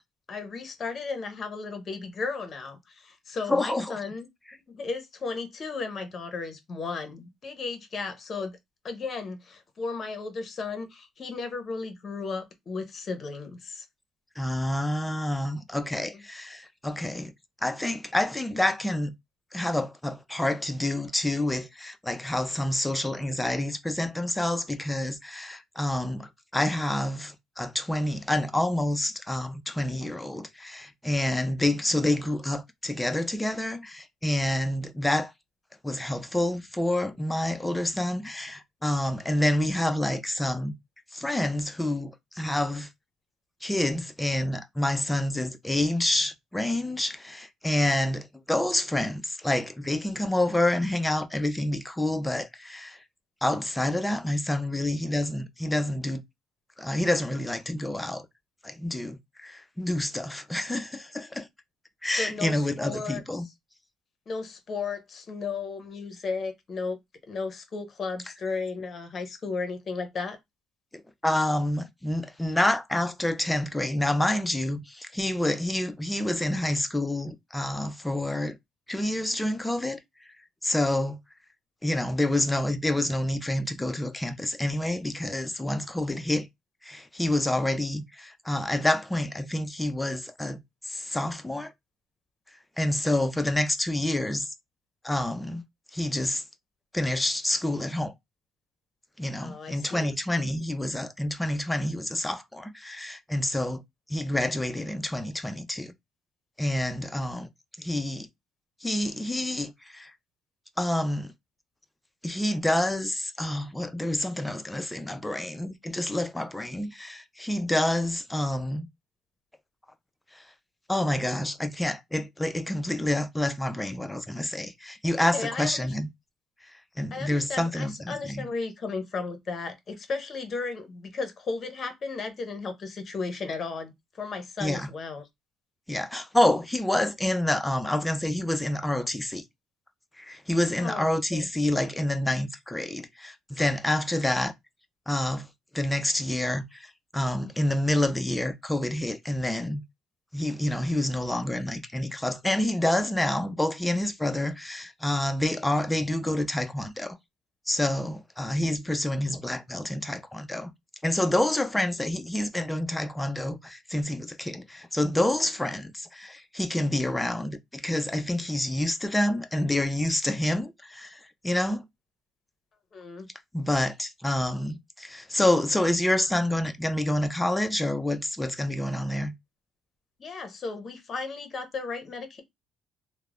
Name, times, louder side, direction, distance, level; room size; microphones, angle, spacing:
voice 1, 0.3-4.3 4.7-8.6 8.8-13.8 16.1-16.2 62.2-63.2 64.3-67.0 67.3-70.4 99.4-100.1 100.4-100.5 125.3-125.9 127.1-135.3 140.7-141.5 172.9-173.3 180.2-182.4, left 4 dB, 45° left, 0.7 m, -35 dB
voice 2, 3.5-3.9 14.4-17.3 17.6-19.1 19.5-35.3 35.8-40.7 41.1-42.9 43.6-53.0 53.4-56.2 56.8-58.3 58.6-61.5 62.0-63.5 70.9-78.6 78.9-80.0 80.6-81.2 81.8-86.5 86.8-91.7 92.8-94.5 95.0-95.6 95.9-96.4 96.9-98.1 99.2-103.8 104.1-105.9 106.6-107.5 107.8-108.3 108.8-110.1 110.8-111.3 112.2-118.9 120.3-120.4 120.9-126.1 126.7-128.5 134.6-134.9 135.9-139.4 140.2-144.5 145.1-145.5 145.7-149.8 150.3-157.2 157.7-160.7 161.0-171.9 173.5-179.3, left 1 dB, 10° left, 0.5 m, -28 dB
3.0 x 2.1 x 2.4 m
supercardioid pair, 75°, 0 cm